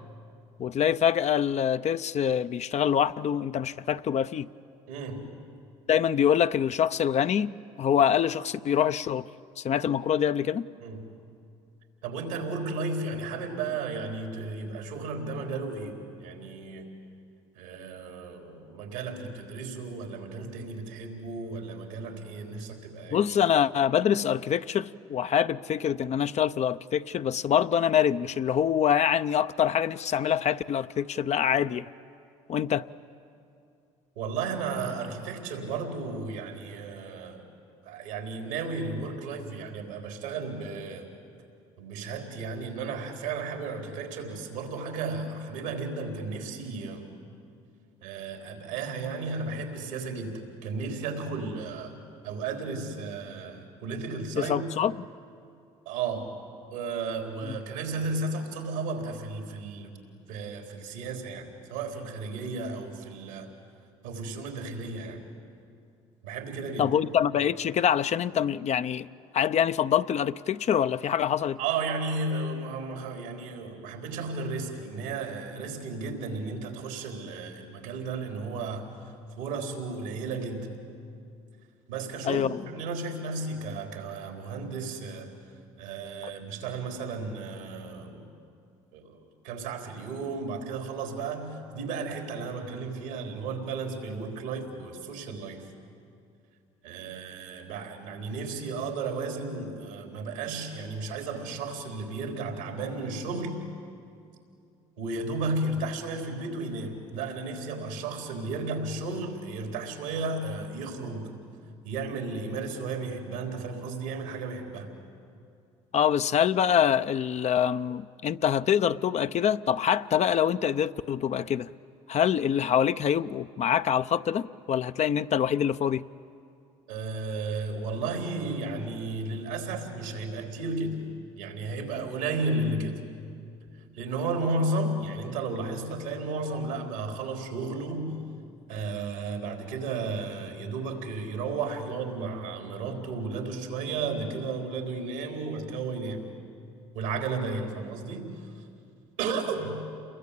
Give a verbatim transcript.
وتلاقي فجأة الترس بيشتغل لوحده، انت مش محتاج تبقى فيه. امم. دايما بيقول لك الشخص الغني هو اقل شخص بيروح الشغل. سمعت المقولة دي قبل كده؟ امم. طب وانت الورك لايف يعني حابب بقى يعني ت- يبقى شغلك ده مجاله ايه؟ يعني آه، مجالك اللي بتدرسه ولا مجال تاني بتحبه ولا مجالك ايه نفسك تبقى ايه؟ بص، انا بدرس اركيتكتشر وحابب فكره ان انا اشتغل في الاركيتكتشر، بس برضه انا مرن، مش اللي هو يعني اكتر حاجه نفسي اعملها في حياتي الاركيتكتشر، لا عادي يعني. وانت؟ والله انا اركيتكتشر برضو يعني آه، يعني ناوي الورك لايف يعني ابقى بشتغل ب- بشهادتي يعني ان انا فعلا حابب الاركيتكتشر بس برضو حاجه حاببها جدا كان نفسي آه، ابقاها يعني انا بحب السياسه جدا كان نفسي ادخل آه، او ادرس بوليتيكال سياسه ساينس. واقتصاد. اه و- وكان نفسي ادرس سياسه واقتصاد اه وابقى في ال في ال في, في السياسه يعني سواء في الخارجيه او في ال- او في الشؤون الداخليه يعني بحب كده طب جدا. وانت ما بقتش كده علشان انت م- يعني عادي يعني فضلت الاركيتكتشر، ولا في حاجه حصلت؟ اه يعني آه، ما ما خ- يعني ما حبيتش اخد الريسك لان هي ريسكين جدا ان انت تخش ال- المجال ده لان هو فرصه قليله جدا. بس كشغل ايوه. يعني انا شايف نفسي ك كمهندس آه، آه، بشتغل مثلا آه، كام ساعه في اليوم بعد كده اخلص بقى. دي بقى الحته اللي انا بتكلم فيها اللي هو البالانس بين الورك لايف والسوشيال لايف. آه، بع- يعني نفسي اقدر اوازن آه، ما بقاش يعني مش عايز ابقى الشخص اللي بيرجع تعبان من الشغل ويا دوبك يرتاح شويه في البيت وينام. لا انا نفسي ابقى الشخص اللي يرجع من الشغل يرتاح شويه آه، يخرج يعمل يمارس هوايه بيحبها انت فاهم قصدي يعمل حاجه بيحبها. اه بس هل بقى ال... أم، انت هتقدر تبقى كده؟ طب حتى بقى لو انت قدرت تبقى كده، هل اللي حواليك هيبقوا معاك على الخط ده، ولا هتلاقي ان انت الوحيد اللي فاضي؟ أه والله يعني للاسف مش هيبقى كتير كده يعني هيبقى قليل اللي كده لان هو المعظم يعني انت لو لاحظت هتلاقي المعظم لا بقى خلص شغله آه بعد كده يا دوبك يروح يقعد مع مراته وولاده شويه ده كده ولاده يناموا وبعد كده هو ينام والعجله دايره فاهم قصدي؟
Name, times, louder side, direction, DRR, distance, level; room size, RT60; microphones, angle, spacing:
voice 1, 0.6-4.5 5.9-9.3 9.6-10.7 23.1-31.9 32.5-32.9 54.4-54.9 57.5-57.6 66.8-69.1 69.3-71.6 82.3-82.5 115.9-121.7 122.1-126.0, left 9 dB, 45° left, 12 dB, 0.7 m, -25 dB
voice 2, 4.9-5.3 10.8-11.1 12.0-16.9 17.6-23.3 34.2-37.5 37.8-41.1 41.8-47.1 48.0-51.9 52.2-54.6 55.9-56.4 56.7-59.9 60.3-63.5 64.0-65.2 66.2-67.0 71.6-78.9 79.4-80.8 81.9-85.3 85.8-88.3 88.9-95.7 96.8-103.6 105.0-111.4 111.8-114.9 126.9-131.0 131.4-133.0 133.9-138.1 138.7-146.3 146.9-148.5 149.2-149.8, right 3 dB, 90° right, 3 dB, 4.1 m, -34 dB
29.0 x 22.0 x 8.5 m, 2.5 s
hypercardioid pair, 65°, 15 cm